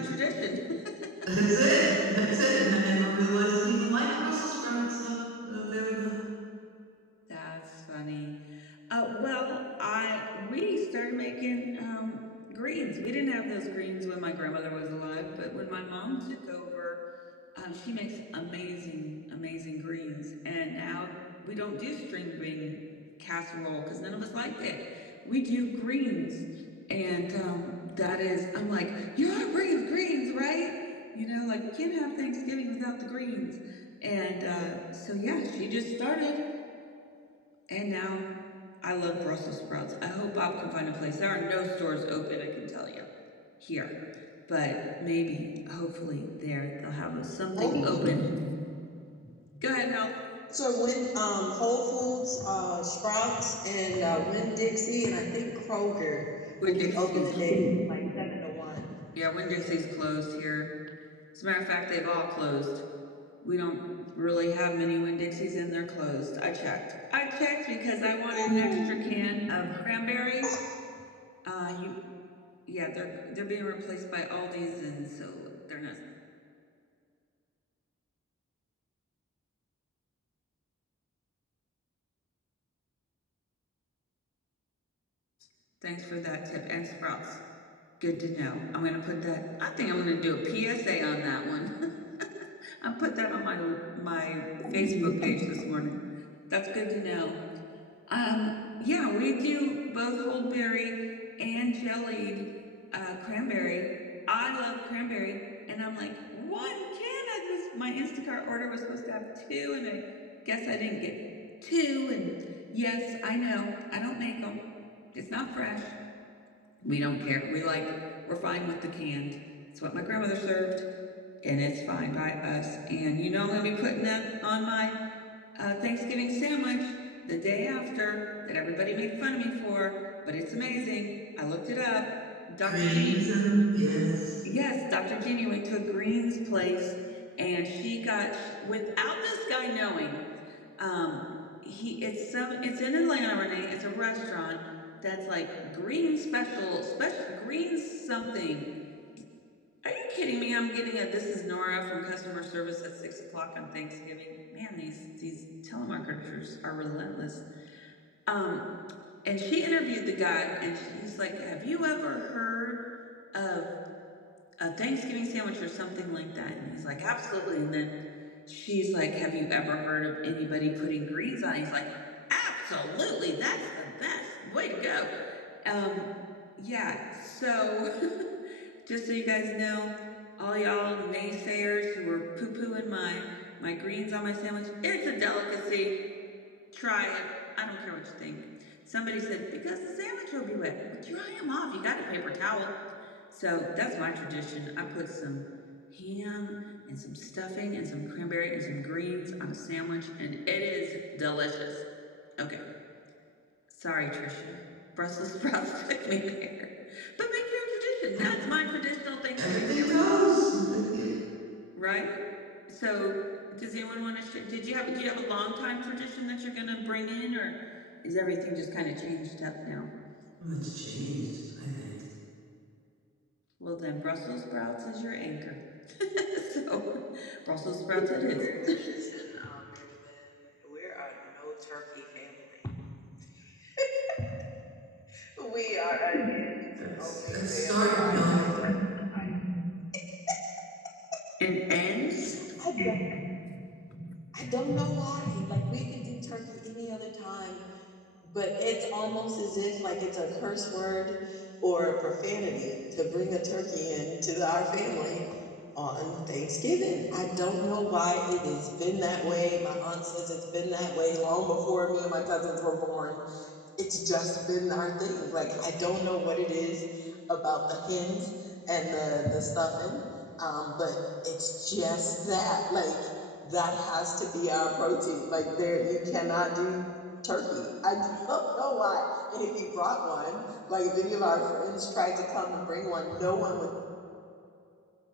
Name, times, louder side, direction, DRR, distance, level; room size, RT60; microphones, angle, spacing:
voice 1, 0.0-1.1 7.3-12.2 12.5-17.0 17.6-22.8 23.2-26.4 26.9-30.8 31.1-36.4 37.7-38.4 38.8-43.0 43.6-44.0 44.5-48.3 49.6-50.3 56.6-57.4 59.2-60.7 61.3-62.7 63.4-63.8 64.2-66.8 67.1-70.5 71.4-71.9 72.7-76.0 85.8-87.4 88.0-92.3 92.6-96.0 96.5-97.4 98.1-101.0 101.4-102.5 102.9-103.9 104.3-105.4 105.7-110.0 110.5-111.2 111.6-114.6 115.1-115.9 116.8-117.9 118.3-119.4 119.8-120.8 121.4-125.2 125.5-126.9 127.3-130.0 130.3-132.1 132.5-133.5 134.4-136.9 137.4-140.2 140.5-141.2 141.6-144.6 145.0-148.7 149.2-149.3 149.8-155.4 155.6-157.9 158.3-158.6 159.2-162.8 163.3-163.7 164.6-167.9 168.5-171.9 172.3-176.1 176.6-180.0 180.4-183.3 183.6-186.0 186.7-190.8 191.0-192.7 193.4-195.4 195.9-196.6 196.9-201.7 202.4-202.6 203.8-204.6 205.0-209.9 211.8-212.2 212.7-213.2 213.5-217.5 218.0-219.9 223.6-225.6 225.9-226.9 227.1-228.4 228.7-228.9 241.4-242.6 243.5-243.6 244.4-244.5, left 2 dB, 85° left, 1 dB, 4.0 m, -32 dB
voice 2, 1.3-6.1 132.6-134.3 208.2-208.3 209.4-211.1 220.4-221.9 236.8-238.4, right 1 dB, 85° right, -4 dB, 7.6 m, -27 dB
voice 3, 47.5-48.4 49.5-49.6 50.5-59.0 59.4-59.9 68.3-69.6 70.4-70.6 94.6-95.3 227.9-228.1 228.4-228.5 228.9-230.3 230.6-232.7 233.4-233.9 234.2-234.3 235.1-239.6 240.3-240.4 242.6-243.3 243.7-244.0 244.3-247.6 248.2-255.2 255.7-263.5 263.8-270.0 270.4-271.0 271.2-273.0 273.4-276.9 277.2-283.7, left 1 dB, 20° left, -2 dB, 4.9 m, -31 dB
29.0 x 25.0 x 6.8 m, 2.4 s
head